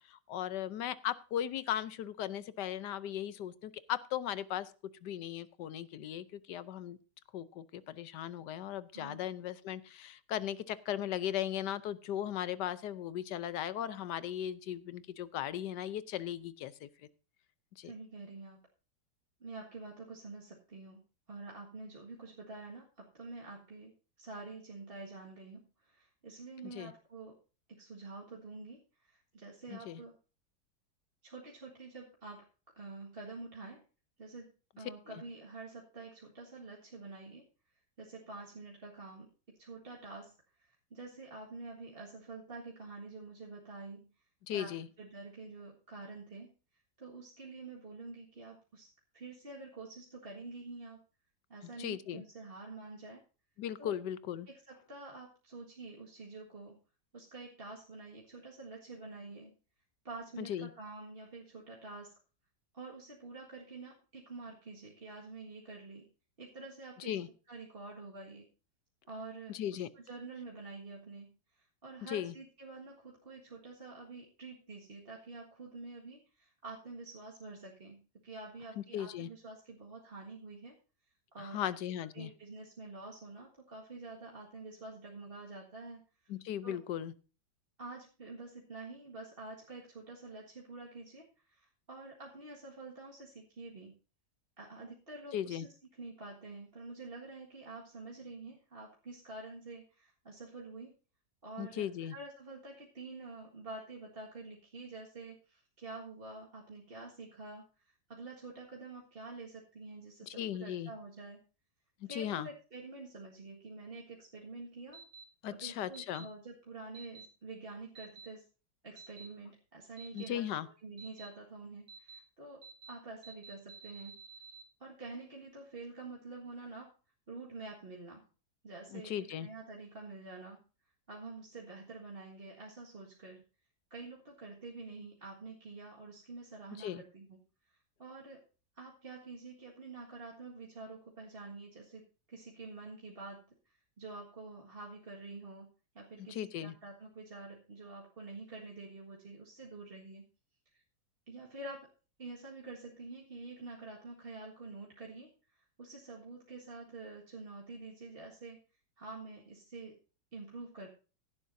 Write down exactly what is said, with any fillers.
और मैं अब कोई भी काम शुरू करने से पहले ना अब यही सोचती हूँ कि अब तो हमारे पास कुछ भी नहीं है खोने के लिए, क्योंकि अब हम खो-खो के परेशान हो गए हैं और अब ज़्यादा इन्वेस्टमेंट करने के चक्कर में लगे रहेंगे ना, तो जो हमारे पास है वो भी चला जाएगा और हमारे ये जीवन की जो गाड़ी है ना, ये चलेगी कैसे फिर? जी। सही कह रही हैं आप। मैं आपकी बातों को समझ सकती हूँ और आपने जो भी कुछ बताया ना, अब तो मैं आपकी सारी चिंताएँ जान गई हूँ। इसलिए मैं जी, आपको एक सुझाव तो दूँगी। जैसे जी, आप छोटे-छोटे जब आप अ, कदम उठाएँ, जैसे अ, ठीक है। कभी हर सप्ताह एक छोटा-सा लक्ष्य बनाइए, जैसे पाँच मिनट का काम, एक छोटा टास्क। जैसे आपने अभी असफलता की कहानी जो मुझे बताई जी, या जी। जो डर के जो कारण थे, तो उसके लिए मैं बोलूँगी कि आप उस फिर से अगर कोशिश तो करेंगे ही आप, ऐसा नहीं जी, है कि जी। उससे हार मान जाएँ। तो बिल्कुल, बिल्कुल। एक सप्ताह आप सोचिए उस चीज़ों को, उसका एक टास्क बनाइए, एक छोटा-सा लक्ष्य बनाइए, पाँच मिनट का जी, काम या फिर एक छोटा टास्क और उसे पूरा करके ना टिक मार्क कीजिए कि आज मैं ये कर ली। एक तरह से आपकी जी, जीत का रिकॉर्ड होगा ये और जी, जी, उसको जर्नल में बनाइए अपने और हर जी, जीत के बाद ना खुद को एक छोटा-सा अभी ट्रीट दीजिए ताकि आप खुद में अभी आत्मविश्वास भर सकें, क्योंकि अभी आपकी जी, जी। आत्मविश्वास की बहुत हानि हुई है और हाँ जी, हाँ कभी जी। बिज़नेस में लॉस होना तो काफ़ी ज़्यादा आत्मविश्वास डगमगा जाता है। जी, तो बिल्कुल। आज ब बस इतना ही, बस आज का एक छोटा-सा लक्ष्य पूरा कीजिए और अपनी असफलताओं से सीखिए भी। अ, अधिकतर लोग जी, जी। उससे सीख नहीं पाते हैं, पर मुझे लग रहा है कि आप समझ रही हैं, आप किस कारण से असफल हुई और जी, जी। हर असफलता की तीन अ, बातें बताकर लिखिए, जैसे क्या हुआ, आपने क्या सीखा, अगला छोटा कदम आप क्या ले सकती हैं जिससे सब जी, कुछ जी। अच्छा हो जाए। जी, फेलियर हाँ। एक्सपेरिमेंट समझिए कि मैंने एक एक्सपेरिमेंट किया और अच्छा, बिल्कुल अच्छा। अ, जब पुराने वैज्ञानिक करते थे एक्सपेरिमेंट, ऐसा नहीं कि जी, हर हाँ। कोई मिल ही जाता था उन्हें, तो आप ऐसा भी कर सकते हैं। और कहने के लिए तो फेल का मतलब होना ना रूट मैप मिलना, जैसे जी, एक जी। नया तरीका मिल जाना, अब हम उससे बेहतर बनाएँगे ऐसा सोचकर। कई लोग तो करते भी नहीं, आपने किया और उसकी मैं सराहना जी। करती हूँ। और आप क्या कीजिए कि अपने नकारात्मक विचारों को पहचानिए, जैसे किसी के मन की बात जो आपको हावी कर रही हो या फिर जी, किसी के जी। नकारात्मक विचार जो आपको नहीं करने दे रही हो वो चीज़, उससे दूर रहिए। या फिर आप ऐसा भी कर सकती हैं कि एक नकारात्मक ख़्याल को नोट करिए, उसे सबूत के साथ अ, चुनौती दीजिए, जैसे हाँ, मैं इससे इम्प्रूव कर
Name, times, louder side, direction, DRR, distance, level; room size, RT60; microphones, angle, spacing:
voice 1, 0.0-7.0 7.3-16.9 17.8-17.9 26.7-26.9 29.7-30.0 44.5-44.9 51.6-52.2 53.6-54.5 60.4-60.7 67.0-67.3 69.5-69.9 72.0-72.3 78.8-79.3 81.4-82.3 86.3-87.1 95.3-95.7 101.6-102.1 110.2-110.9 112.0-112.5 115.4-116.3 120.1-120.7 128.9-129.5 136.8-137.0 146.3-146.7, left 11 dB, 80° left, 15 dB, 1.3 m, -37 dB
voice 2, 17.8-18.6 19.4-23.9 24.2-27.4 27.7-30.2 31.2-32.5 32.8-33.8 34.2-34.5 34.8-37.5 38.0-40.3 40.6-44.1 44.5-44.7 45.0-46.5 47.0-48.9 49.1-51.0 51.5-53.2 53.8-53.9 54.7-56.8 57.1-59.5 60.0-62.1 62.7-66.1 66.4-67.1 67.5-68.5 69.1-80.8 81.3-81.7 82.1-86.0 86.6-86.8 87.8-94.0 94.6-100.9 101.4-111.4 112.1-115.0 115.5-118.4 118.8-124.2 124.8-126.9 127.3-128.2 128.6-130.6 131.1-133.4 133.9-137.4 137.7-138.4 138.8-150.3 150.7-150.8 151.3-151.9 152.2-158.6 159.0-160.0 160.3-160.9, right 3 dB, 35° right, -2 dB, 1.9 m, -48 dB
sound 1, 114.9-115.2 115.9-116.3 116.9-117.3 118.0-118.3 119.0-119.3 120.0-120.3 121.0-121.3 121.9-122.2 122.6-122.9 123.2-124.6, right 5 dB, 70° right, 2.1 m, -51 dB
16.5 x 11.0 x 2.7 m, 0.35 s
omnidirectional pair, 1.8 m